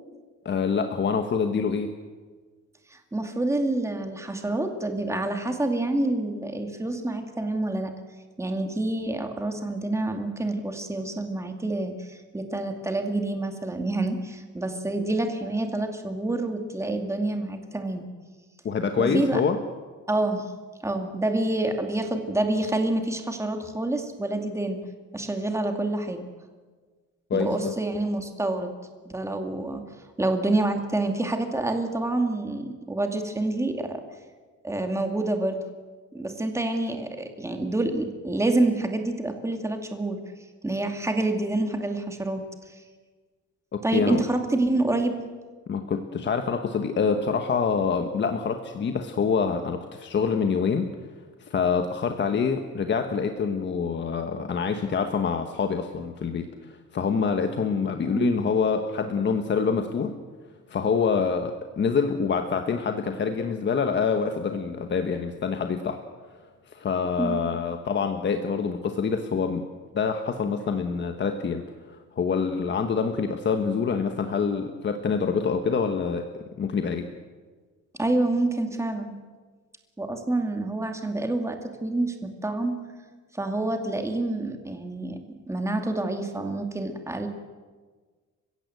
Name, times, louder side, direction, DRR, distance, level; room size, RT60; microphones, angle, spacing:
voice 1, 0.4-1.9 18.6-19.6 27.3-27.7 43.7-44.2 45.7-50.9 51.4-60.2 60.7-66.0 66.7-69.7 69.9-77.1, left 5 dB, 35° left, 6 dB, 1.3 m, -26 dB
voice 2, 2.9-7.9 8.4-18.1 19.0-19.4 20.1-20.5 20.8-24.8 25.1-26.2 27.3-28.7 29.0-29.8 30.2-34.0 34.6-35.6 36.1-40.2 40.6-42.8 43.8-45.1 58.1-58.3 67.2-67.4 78.0-79.1 80.0-82.8 83.3-85.2 85.5-87.3, right 2 dB, 10° right, 5 dB, 2.3 m, -27 dB
30.0 x 16.0 x 7.9 m, 1.5 s
cardioid pair, 170°, 32 cm